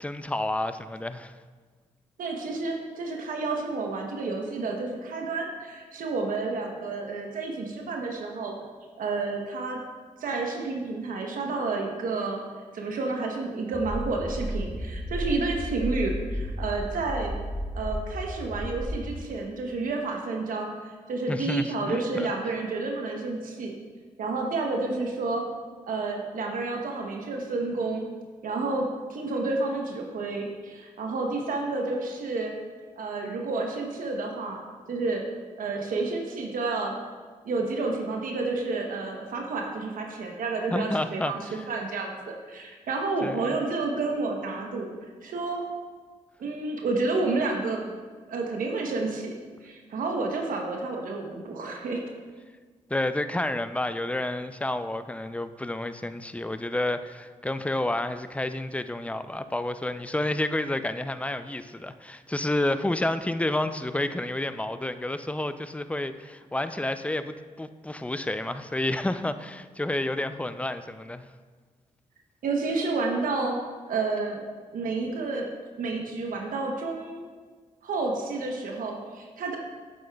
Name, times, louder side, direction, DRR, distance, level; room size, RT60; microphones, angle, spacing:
voice 1, 0.0-1.4 21.3-22.3 40.7-41.6 43.2-43.6 52.9-71.3, left 1 dB, 10° left, 11 dB, 0.4 m, -30 dB
voice 2, 2.2-8.6 9.0-9.8 10.2-12.4 12.7-17.4 17.7-20.7 21.1-23.8 24.2-25.4 25.9-28.1 28.4-32.5 33.0-34.6 34.9-35.2 35.6-36.9 37.4-44.9 45.2-45.6 46.4-47.8 48.3-49.3 49.6-52.0 72.4-73.6 73.9-74.5 74.7-75.5 75.8-77.3 77.8-79.6, right 3 dB, 75° right, 1 dB, 1.0 m, -30 dB
sound 1, 13.7-19.1, equal, 10° right, 1.3 m, -33 dB
8.6 x 7.7 x 2.3 m, 1.5 s
supercardioid pair, 50°, 14 cm